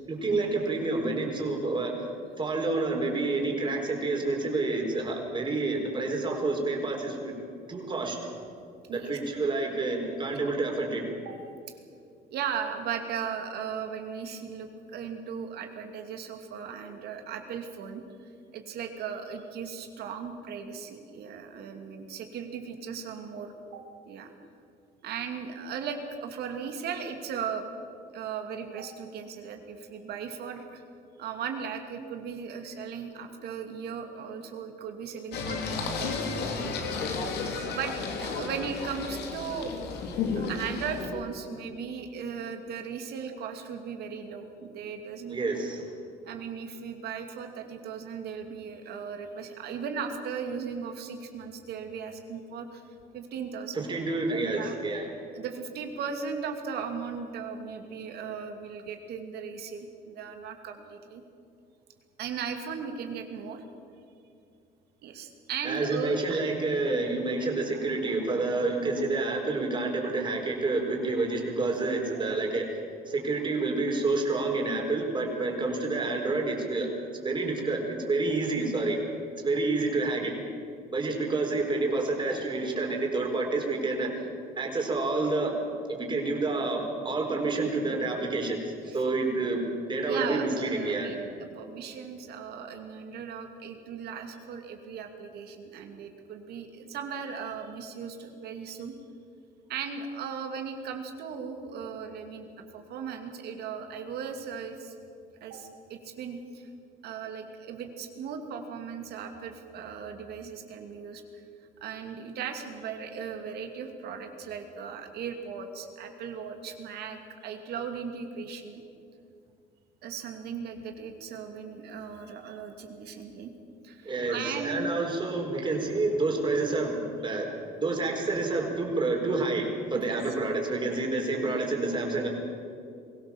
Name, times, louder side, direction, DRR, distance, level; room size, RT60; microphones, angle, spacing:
voice 1, 0.1-2.1 2.4-7.3 7.7-8.2 8.9-11.1 45.3-45.9 53.7-55.1 65.6-72.7 73.1-76.9 77.2-79.0 79.4-80.4 80.9-84.3 84.6-85.6 85.9-91.1 124.0-132.3, right 3 dB, 30° right, 1 dB, 4.5 m, -29 dB
voice 2, 12.3-24.3 25.0-27.7 28.1-30.8 31.2-36.9 37.1-37.2 37.7-39.7 40.4-45.4 46.2-52.8 53.1-53.9 54.3-54.8 55.3-61.2 62.2-63.6 65.0-66.4 67.3-67.4 72.1-72.4 88.9-89.0 90.1-98.9 99.7-104.9 105.4-106.7 107.0-111.2 111.8-118.8 120.0-123.5 123.8-124.8 129.9-130.2 130.5-130.9, right 6 dB, 75° right, 5 dB, 2.6 m, -37 dB
Singing, 35.3-41.1, left 4 dB, 75° left, 2.9 m, -32 dB
22.5 x 16.5 x 7.3 m, 2.5 s
cardioid pair, 110°, 17 cm